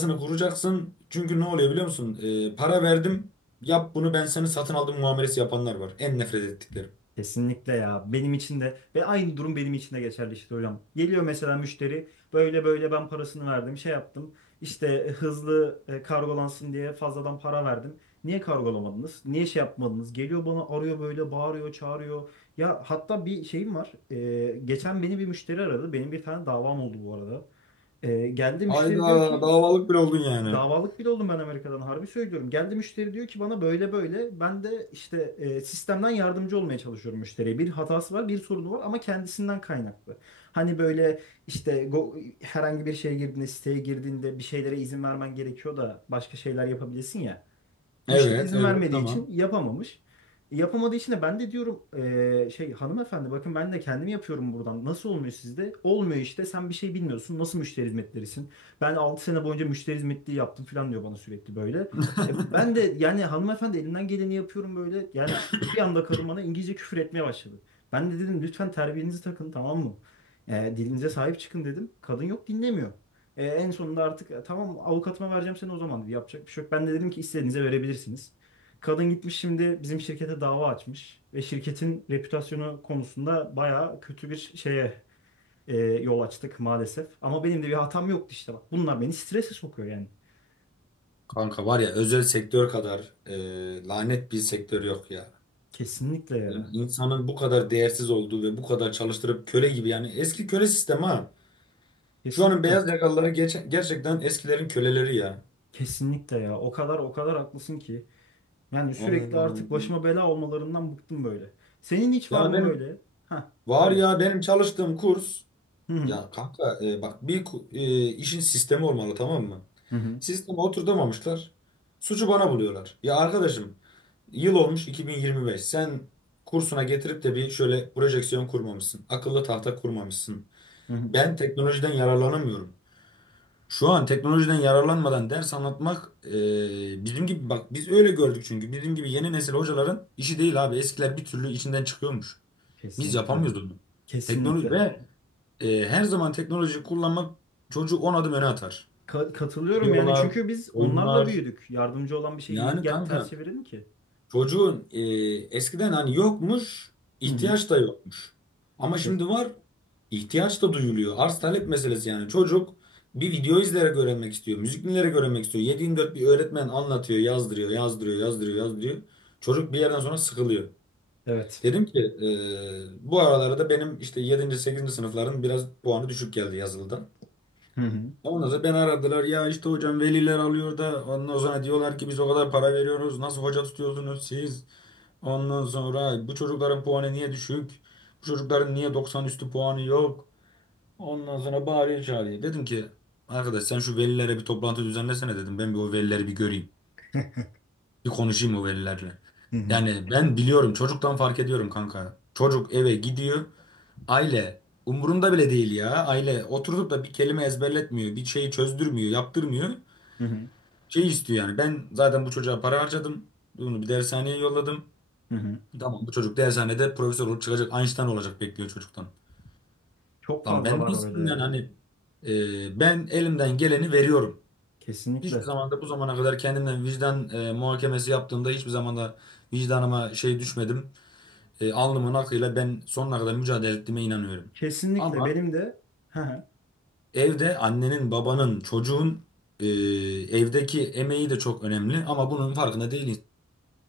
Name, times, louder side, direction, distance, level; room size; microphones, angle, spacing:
voice 1, 0.0-3.3 3.6-6.9 28.7-30.6 48.1-49.2 61.9-62.6 65.3-65.8 91.3-95.3 96.5-101.3 102.3-105.4 109.0-109.9 112.3-112.7 113.7-115.4 116.0-119.6 120.2-121.5 122.0-123.7 124.3-126.0 126.5-130.4 131.1-132.7 133.7-142.3 143.0-143.7 144.3-145.0 145.6-147.3 147.7-148.8 149.8-150.3 150.7-151.3 152.5-153.3 154.3-156.9 157.2-158.3 158.8-159.5 160.1-162.7 163.1-169.0 169.4-170.7 171.6-177.1 178.2-184.6 185.2-187.8 188.2-190.2 191.0-192.9 193.3-196.7 198.0-199.2 199.7-203.5 204.1-204.5 204.9-209.8 210.9-213.2 213.6-214.8 215.7-219.1 220.5-221.7 222.2-224.4 225.2-230.9 231.6-234.5 235.0-235.3 237.1-239.2 239.6-243.2, left 2 dB, 20° left, 0.9 m, -25 dB
voice 2, 7.2-12.0 12.3-14.3 14.6-18.0 18.2-22.2 22.6-27.4 28.0-29.5 30.5-39.9 40.2-47.4 48.1-49.9 50.5-61.9 62.3-67.6 67.9-69.9 70.5-72.9 73.4-78.3 78.8-85.0 85.7-90.1 95.8-96.7 102.2-102.8 105.7-108.0 108.7-111.5 111.8-112.9 113.3-113.5 113.8-114.0 115.9-116.2 119.9-120.2 130.9-131.2 142.8-143.5 144.1-144.7 149.1-153.8 157.3-157.5 159.0-159.1 171.3-171.6 177.8-178.1 197.1-197.4 199.5-199.8 210.2-210.5 215.3-215.6 220.2-221.4 224.9-225.5 234.6-235.7 236.1-236.4, equal, 60° left, 1.3 m, -28 dB
6.1 x 3.3 x 5.3 m
head